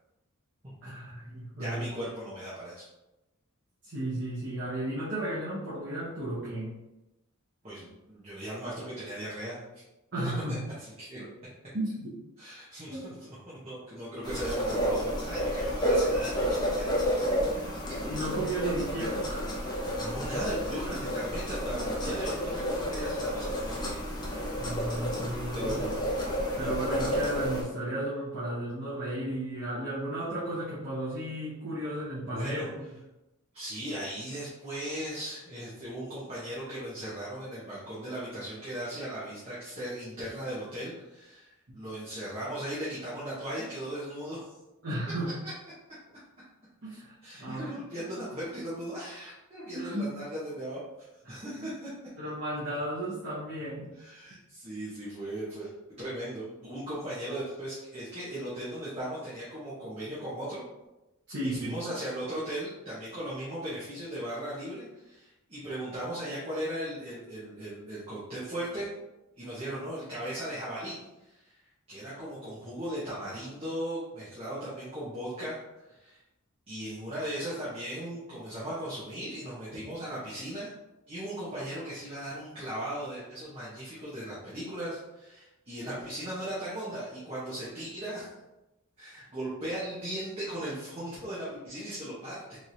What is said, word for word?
Ya mi Híjole. cuerpo no me da para eso. Sí, sí, sí, Gabriel. ¿Y no te regañaron por no ir al tour o qué? Pues yo veía a un maestro que tenía diarrea, así que no, no, no creo que se haya molestado mucho. Ay, me cayó una vecina asquerosa. Y no comió ni siquiera. No, nada, yo literalmente hasta el día de hoy no me comería hasta más o menos así, No, te lo juro. pues. Pero bueno, ahí quedan las historias, hombre, para hacernos reír y hable alguna otra cosa que pasó así curiosa en el Bueno, paseo. sí, ahí después este, hubo un compañero que lo encerraron en el balcón de la habitación que da hacia la vista externa, interna del hotel. Lo encerramos ahí, le quitamos la toalla y quedó desnudo, Ah, golpeando la puerta y nosotros, ¡ah! Viendo las nalgas desde abajo. pero maldadosos también. Sí, sí, fue, fue tremendo. Hubo un compañero después, es que el hotel donde estábamos tenía como convenio con otro y Sí, fuimos sí. hacia el otro hotel también con los mismos beneficios de barra libre y preguntamos allá cuál era el, el, el, el- el cóctel fuerte y nos dieron, no, el cabeza de jabalí, que era como con jugo de tamarindo mezclado también con vodka. Y en una de esas también comenzamos a consumir y nos metimos a la piscina. Y hubo un compañero que se iba a dar un clavado de esos magníficos de las películas. Y en la piscina no era tan honda. Y cuando se tira, golpea el diente con el fondo de la piscina y se lo parte.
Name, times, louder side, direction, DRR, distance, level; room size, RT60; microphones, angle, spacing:
voice 1, 0.8-1.9 3.8-6.7 10.1-10.6 11.7-12.1 12.9-13.0 17.9-19.5 24.6-25.8 26.6-32.8 44.8-45.4 46.8-47.1 47.4-47.7 49.7-50.1 51.2-51.7 52.2-53.9 61.3-61.7, right 1 dB, 55° right, -8 dB, 0.9 m, -34 dB
voice 2, 1.6-2.8 7.6-9.6 10.5-10.6 11.0-11.2 12.4-17.3 20.0-24.0 25.5-26.0 32.3-32.7 33.5-41.5 41.7-44.4 47.2-50.8 51.3-51.9 53.9-55.7 56.0-60.6 61.4-68.9 69.4-71.0 71.2-71.5 71.9-75.6 75.9-76.2 76.7-80.7 81.1-88.3 89.0-92.6, right 1 dB, 25° right, -9 dB, 1.0 m, -37 dB
sound 1, 14.2-27.6, equal, 20° left, 0.6 m, -30 dB
3.6 x 3.1 x 2.7 m, 0.97 s
head